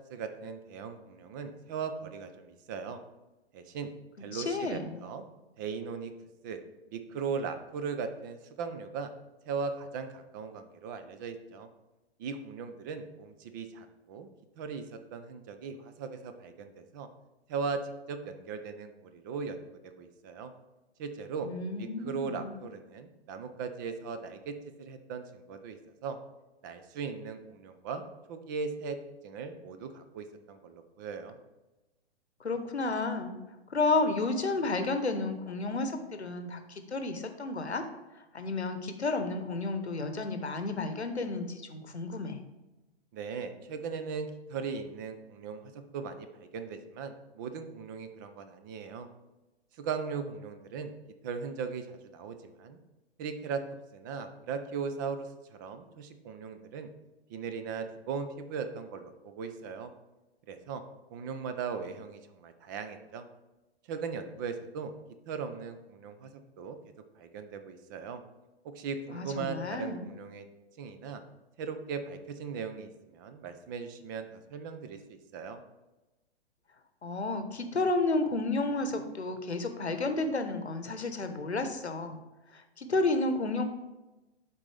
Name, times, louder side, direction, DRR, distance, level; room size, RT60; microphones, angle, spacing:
voice 1, 0.1-3.0 3.5-3.9 4.2-5.2 5.6-6.1 6.4-6.6 6.9-9.1 9.5-11.7 12.2-14.3 14.6-17.1 17.5-17.8 18.1-19.6 19.8-20.5 21.0-21.5 21.8-26.2 26.6-28.0 28.3-29.0 29.2-31.4 43.1-49.1 49.8-50.9 51.2-52.8 53.2-53.6 53.9-56.9 57.3-59.9 60.5-60.8 61.1-63.3 63.9-64.9 65.3-66.3 66.6-66.8 67.2-68.2 68.6-70.4 70.8-71.2 71.6-75.6, right 5 dB, 20° right, 8 dB, 0.4 m, -38 dB
voice 2, 4.3-5.0 21.4-22.6 32.4-33.4 33.7-37.8 38.2-42.4 69.1-70.1 77.0-82.2 82.5-83.6, left 3 dB, 85° left, 7 dB, 0.9 m, -31 dB
11.5 x 4.0 x 3.3 m, 1.1 s
figure-of-eight pair, 115°, 32 cm